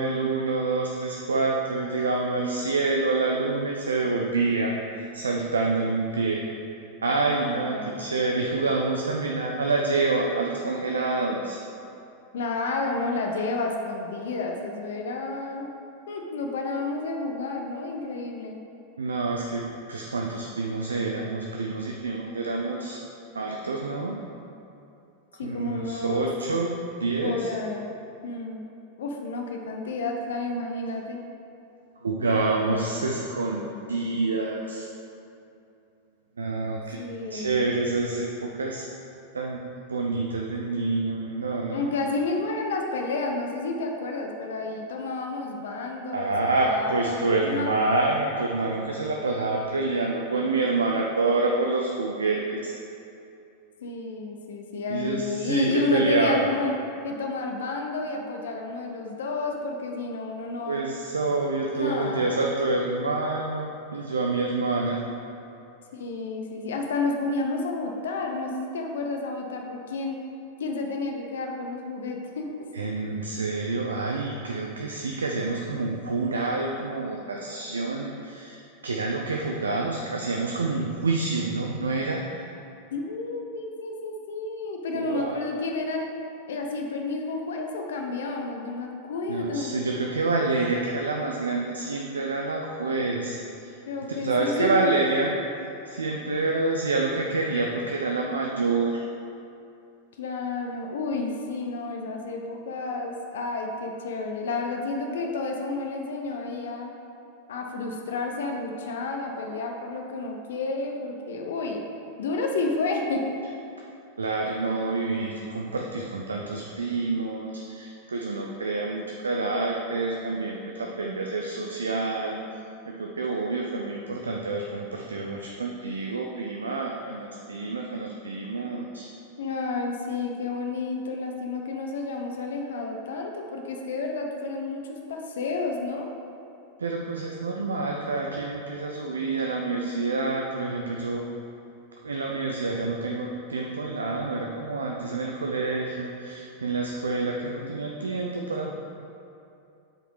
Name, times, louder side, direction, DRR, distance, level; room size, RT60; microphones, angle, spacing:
voice 1, 0.0-6.4 6.8-11.6 19.0-23.0 23.3-24.2 25.4-27.5 32.0-34.9 36.4-37.0 37.3-38.9 39.3-39.6 39.9-41.9 46.1-52.7 54.9-56.4 60.7-65.0 72.7-82.4 84.9-85.5 89.3-93.7 94.2-95.3 95.8-99.0 114.2-122.4 122.9-129.1 136.8-141.2 142.0-148.7, right 3 dB, 75° right, 0 dB, 0.5 m, -27 dB
voice 2, 7.3-8.1 12.3-15.7 16.1-18.6 25.4-26.3 27.2-27.9 28.2-28.6 29.0-31.2 32.2-33.0 37.0-37.6 41.7-46.3 46.6-47.7 53.8-56.7 57.0-60.9 61.7-62.6 65.9-70.2 70.6-72.6 82.9-86.1 86.5-89.8 93.8-95.5 100.2-106.9 107.5-111.8 112.2-113.4 129.4-136.1, left 3 dB, 60° left, 2 dB, 0.7 m, -31 dB
7.5 x 5.0 x 4.7 m, 2.7 s
figure-of-eight pair, 90°, 0 cm